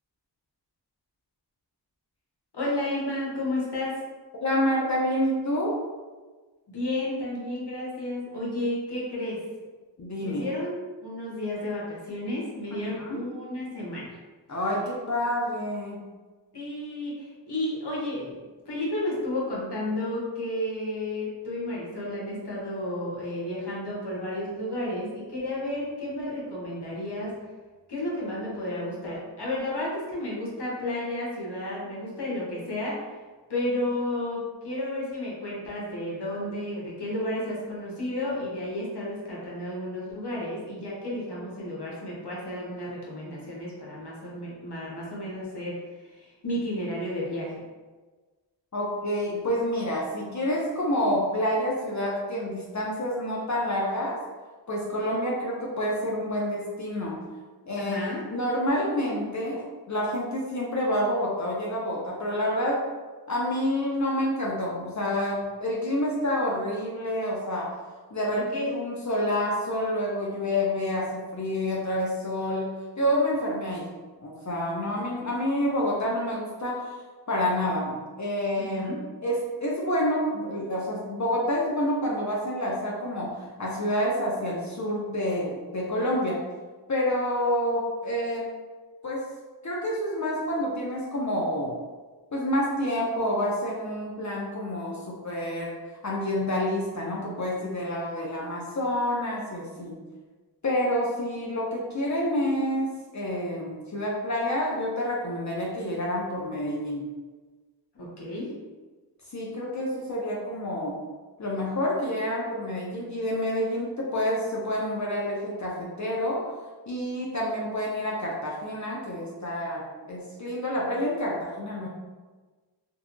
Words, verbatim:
Hola Emma, ¿cómo estás? Hola Marta, bien, ¿y tú? Bien, también, gracias. Oye, ¿qué crees? Me Dime. dieron unos días de vacaciones, me dieron Ujú. una semana. Ay, qué padre. Sí, y oye, Felipe me estuvo contando que tú y Marisol han estado eh, viajando por varios lugares y quería ver qué me recomendarías, qué es lo que más me podría gustar. A ver, la verdad es que me gusta playa, ciudad, me gusta de lo que sea, pero quiero ver si me cuentas de dónde, de qué lugares has conocido y de ahí estar descartando algunos lugares y ya que elijamos el lugar, si me puedes hacer algunas recomendaciones para más o, me- para más o menos hacer mi itinerario de viaje. Ok, pues mira, si quieres como playa, ciudad que en distancias no tan largas, pues Colombia creo que puede ser un buen destino. Eh, Ajá. Normalmente la gente siempre va a Bogotá o llega a Bogotá, pero la verdad a mí no me encantó. O sea, el clima está horrible, o sea, de ¿Por repente qué? un solazo, luego llueve, hace frío y otra vez sol. Yo me enfermé ahí. O sea, no, a mí, a mí Bogotá no me gusta para nada. Eh, Ujú. es, es bueno, o sea, Bogotá es bueno cuando vas a enlazar como a ciudades hacia el sur de, de Colombia, pero eh, pues creo que eso es más cuando tienes como, pues más tiempo, vas en un plan como súper ambientalista, ¿no? Que puedes ir del lado del Amazonas y así. Pero si lo que quieren es eh, ciudad playa, yo te recomendaría que llegaran por Medellín. Ok. Sí, creo que eso sería como lo mejor, que llegaran por Medellín, y de Medellín te puedes, se pueden mover al eje cafetero y también pueden ir a Cartagena, que está, es lindo. La playa en Cartagena no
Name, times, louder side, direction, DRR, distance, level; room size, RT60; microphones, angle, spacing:
voice 1, 2.5-4.0 6.7-9.4 10.2-14.2 16.5-18.3 18.7-27.4 27.9-33.1 33.5-45.8 46.0-47.6 57.8-58.2 68.3-68.7 78.6-79.0 108.0-108.5, left 1 dB, 60° left, -5 dB, 0.9 m, -32 dB
voice 2, 4.4-5.8 10.0-10.5 12.7-13.2 14.5-16.1 48.7-54.2 54.7-57.2 57.7-62.8 63.3-67.8 68.1-73.9 74.2-77.0 77.3-86.4 86.9-88.5 89.0-89.3 89.6-91.7 92.3-95.8 96.0-100.0 100.6-107.0 109.3-111.0 111.4-116.5 116.9-121.9, equal, 40° left, -4 dB, 0.5 m, -28 dB
2.6 x 2.2 x 2.5 m, 1.3 s
cardioid pair, 45°, 45 cm